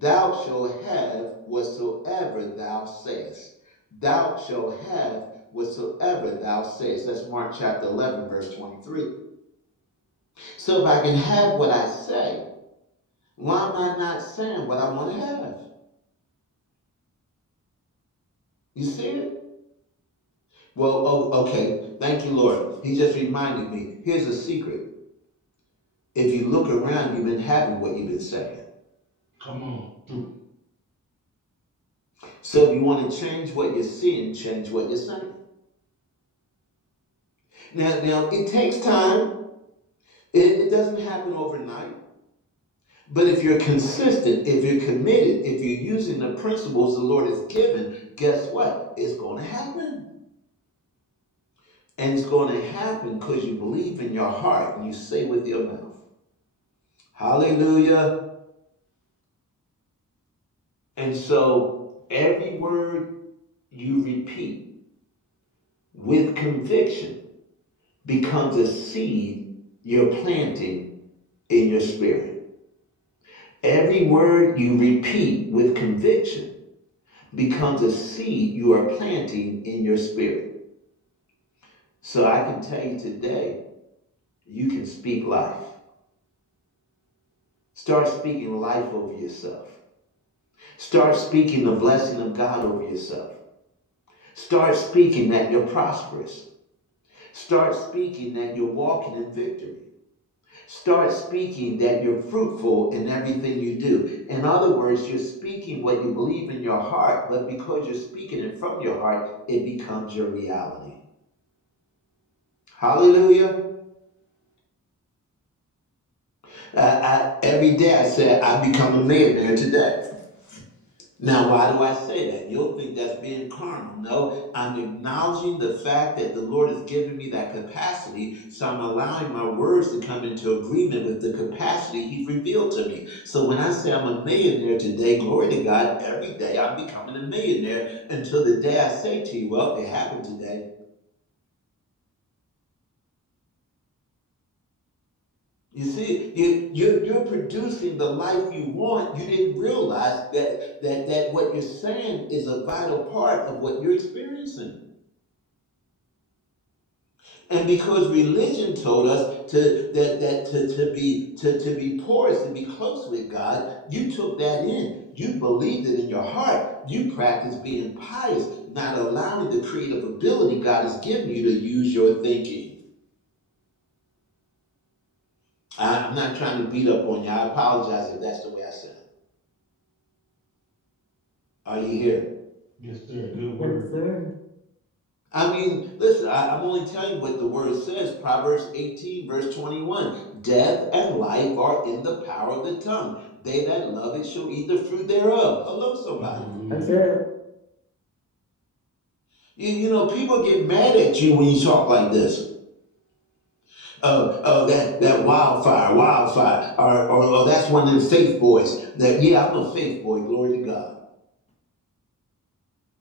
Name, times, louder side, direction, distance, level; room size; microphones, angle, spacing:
voice 1, 0.0-3.5 4.0-5.2 5.5-9.0 10.4-12.4 13.4-15.5 18.8-19.3 20.8-21.7 22.0-24.8 26.1-28.5 32.2-35.3 37.5-39.2 40.3-41.9 43.1-50.0 52.0-55.8 57.1-58.1 61.0-61.6 62.1-63.0 63.7-64.5 65.9-67.1 68.0-69.3 69.8-70.8 71.5-72.3 73.3-76.5 77.1-80.4 82.0-83.5 84.5-85.5 87.9-89.6 90.6-93.2 94.4-96.4 97.1-99.7 100.5-109.2 109.5-110.9 112.7-113.5 116.4-119.9 120.5-120.6 121.2-140.6 145.7-154.7 157.2-163.6 163.9-164.9 165.1-166.6 166.8-172.7 175.7-178.9 181.7-182.2 185.3-193.1 193.4-196.4 199.6-202.4 203.7-210.9, equal, 65° left, 0.8 m, -22 dB
voice 2, 29.4-30.3 182.8-183.9 196.2-197.0, right 1 dB, 90° right, 1.2 m, -33 dB
voice 3, 183.6-184.3 196.7-197.2, left 1 dB, 20° left, 0.4 m, -23 dB
2.4 x 2.3 x 2.4 m
wide cardioid pair, 125°, 32 cm